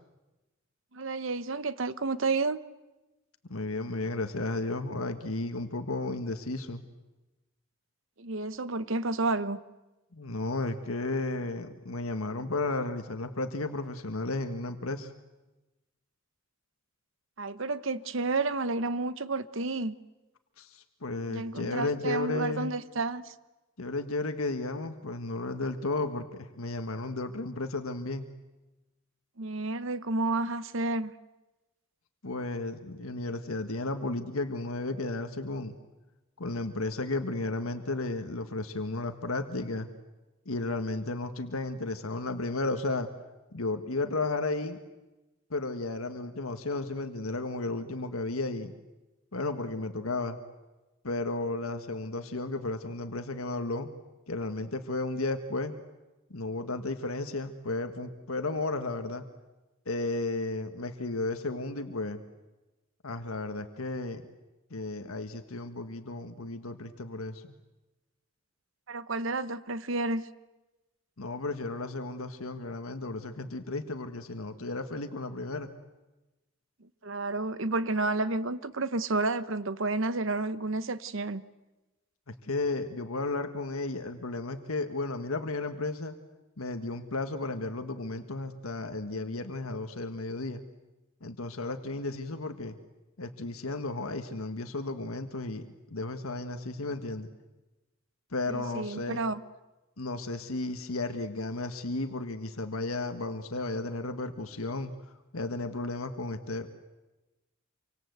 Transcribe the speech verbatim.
Hola Jason, ¿qué tal? ¿Cómo te ha ido? Muy bien, muy bien, gracias a Dios. Joa, aquí un poco indeciso. ¿Y eso por qué pasó algo? No, es que me llamaron para realizar las prácticas profesionales en una empresa. Ay, pero qué chévere, me alegra mucho por ti. ¿Ya Pues chévere, encontraste un lugar donde chévere, estás? chévere, chévere que digamos, pues no lo es del todo porque me llamaron de otra empresa también. Mierda, ¿y cómo vas a hacer? Pues mi universidad tiene la política que uno debe quedarse con, con la empresa que primeramente le, le ofreció a uno las prácticas y realmente no estoy tan interesado en la primera. O sea, yo iba a trabajar ahí pero ya era mi última opción, ¿sí me entiendes? Era como que el último que había y bueno, porque me tocaba. Pero la segunda opción, que fue la segunda empresa que me habló, que realmente fue un día después, no hubo tanta diferencia, fue, fue un- fueron horas, la verdad. Eh, me escribió de segundo y pues, ah, la verdad es que, que ahí sí estoy un poquito, un poquito triste por eso. ¿Pero cuál de las dos prefieres? No, prefiero la segunda opción, claramente, por eso es que estoy triste, porque si no, estuviera feliz con la primera. Claro, ¿y por qué no hablas bien con tu profesora? De pronto pueden hacer alguna excepción. Es que yo puedo hablar con ella. El problema es que, bueno, a mí la primera empresa me dio un plazo para enviar los documentos hasta el día viernes a doce del mediodía. Entonces ahora estoy indeciso porque estoy diciendo, ay, si no envío esos documentos y dejo esa vaina así, ¿sí me entiendes? Sí, Pero no sí, sé, pero no sé si, si arriesgarme así porque quizás vaya, va- no sé, vaya a tener repercusión, vaya a tener problemas con este.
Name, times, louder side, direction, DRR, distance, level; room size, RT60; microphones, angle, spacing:
voice 1, 0.9-2.6 8.2-9.6 17.4-19.9 21.3-23.3 29.4-31.1 68.9-70.3 76.8-81.4 98.5-99.4, right 3 dB, 65° right, 14 dB, 1.0 m, -31 dB
voice 2, 3.5-6.8 10.1-15.1 20.6-22.7 23.8-28.3 32.2-35.7 36.4-39.9 40.4-43.1 43.5-44.8 45.5-48.7 49.3-50.4 51.0-53.9 54.3-55.8 56.3-59.2 59.8-62.2 63.0-64.3 64.7-67.6 71.2-75.7 82.4-86.1 86.6-90.6 91.2-92.8 93.2-97.3 98.3-99.2 100.0-104.9 105.3-106.7, left 2 dB, 85° left, 7 dB, 1.5 m, -33 dB
27.0 x 25.0 x 8.0 m, 1.1 s
head